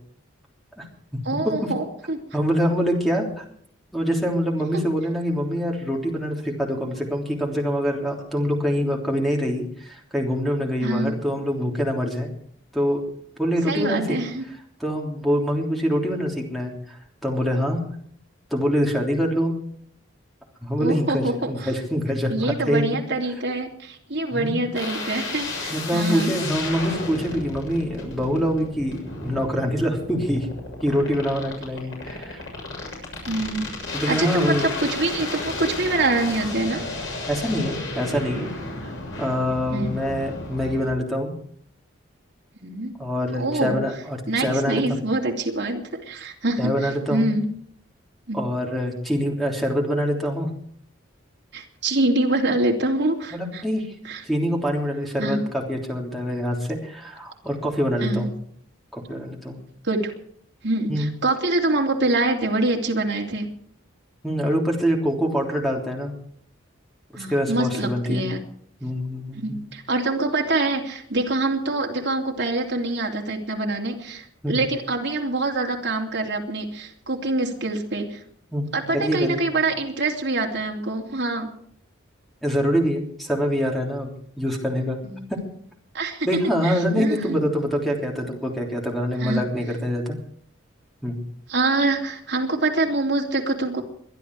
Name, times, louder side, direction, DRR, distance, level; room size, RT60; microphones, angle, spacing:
voice 1, 1.2-2.2 10.8-11.1 13.7-14.4 20.8-21.7 22.3-26.3 33.3-36.8 39.7-40.0 42.6-42.9 43.3-43.8 44.3-47.5 48.3-48.4 51.5-53.6 54.0-54.2 55.2-55.4 58.0-58.3 59.8-60.1 60.6-63.5 67.2-68.4 69.4-78.2 78.7-81.5 85.0-85.3 85.9-86.3 86.6-87.4 89.2-89.4 91.5-93.8, right 2 dB, 60° right, 0 dB, 3.1 m, -25 dB
voice 2, 2.3-3.4 3.9-12.3 12.7-13.0 13.4-14.2 14.8-17.8 18.5-19.6 20.6-22.8 24.3-24.6 25.7-30.5 30.8-32.4 33.9-34.7 37.3-38.5 39.2-41.3 43.0-44.8 46.6-47.3 48.3-50.5 53.3-53.8 54.2-58.3 58.9-59.6 60.9-61.1 64.2-66.1 67.1-68.2 68.8-69.6 74.4-74.6 78.5-79.4 82.4-84.1 84.4-85.0 85.3-85.4 86.2-90.1 91.0-91.2, equal, ahead, -1 dB, 3.3 m, -25 dB
sound 1, 24.7-40.9, left 2 dB, 70° left, 7.0 m, -33 dB
22.0 x 11.5 x 4.8 m, 0.62 s
head